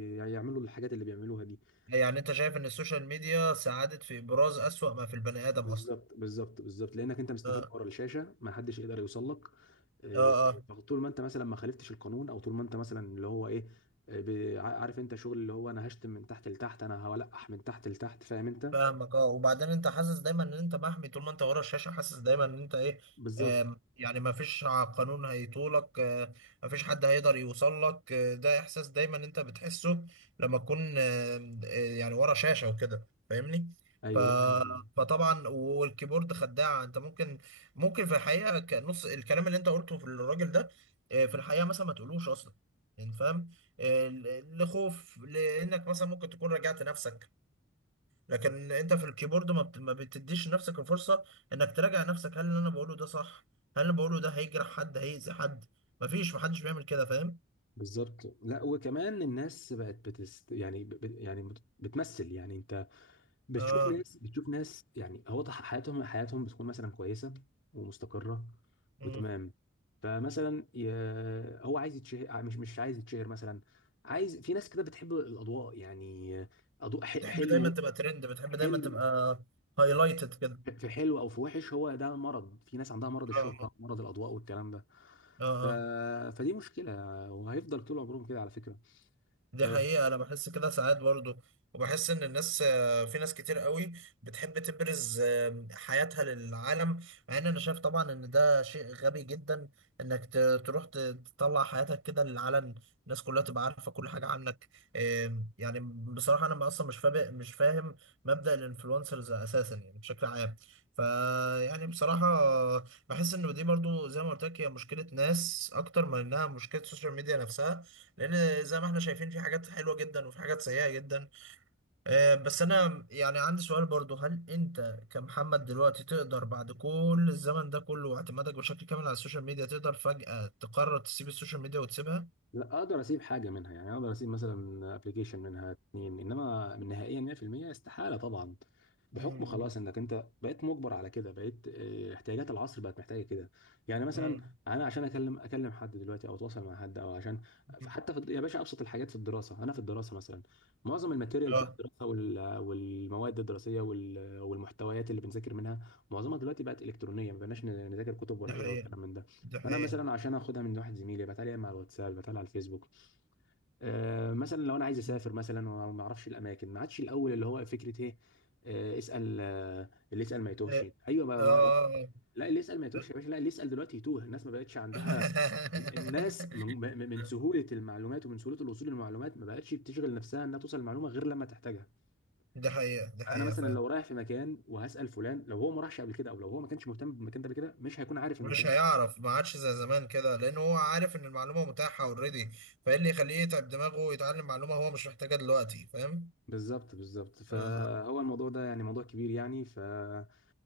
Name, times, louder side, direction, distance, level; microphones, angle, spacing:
voice 1, 0.0-1.6 5.6-10.4 10.9-13.8 14.1-18.8 23.2-23.6 34.0-34.8 57.8-63.2 63.5-67.5 67.7-68.5 69.0-69.5 70.0-73.6 74.0-76.5 76.8-77.7 78.6-79.0 80.7-88.8 89.6-89.8 132.5-138.6 139.1-150.4 150.8-151.7 152.0-163.1 163.8-168.2 168.6-171.7 172.4-175.2 175.8-181.8 183.3-188.7 196.5-200.3, left 2 dB, 70° left, 3.4 m, -38 dB
voice 2, 1.9-5.8 7.4-7.7 10.1-10.6 18.7-23.0 23.4-26.3 26.6-33.0 33.3-33.7 34.1-40.7 41.1-42.5 43.0-47.2 48.3-53.4 53.8-55.6 56.0-57.4 63.6-63.9 69.0-69.2 77.2-79.4 79.8-80.6 83.3-83.5 85.4-85.8 89.5-91.4 91.7-99.7 100.0-102.8 103.1-104.5 104.9-108.0 108.2-110.6 111.0-117.9 118.2-121.5 122.1-132.3 139.1-139.7 144.1-144.4 147.8-147.9 151.5-151.7 158.5-158.9 159.4-159.9 165.1-165.2 170.7-170.8 171.4-172.1 172.9-173.0 174.9-176.5 177.2-177.3 182.5-183.8 188.4-196.3 197.5-197.9, right 3 dB, 85° right, 5.9 m, -31 dB
head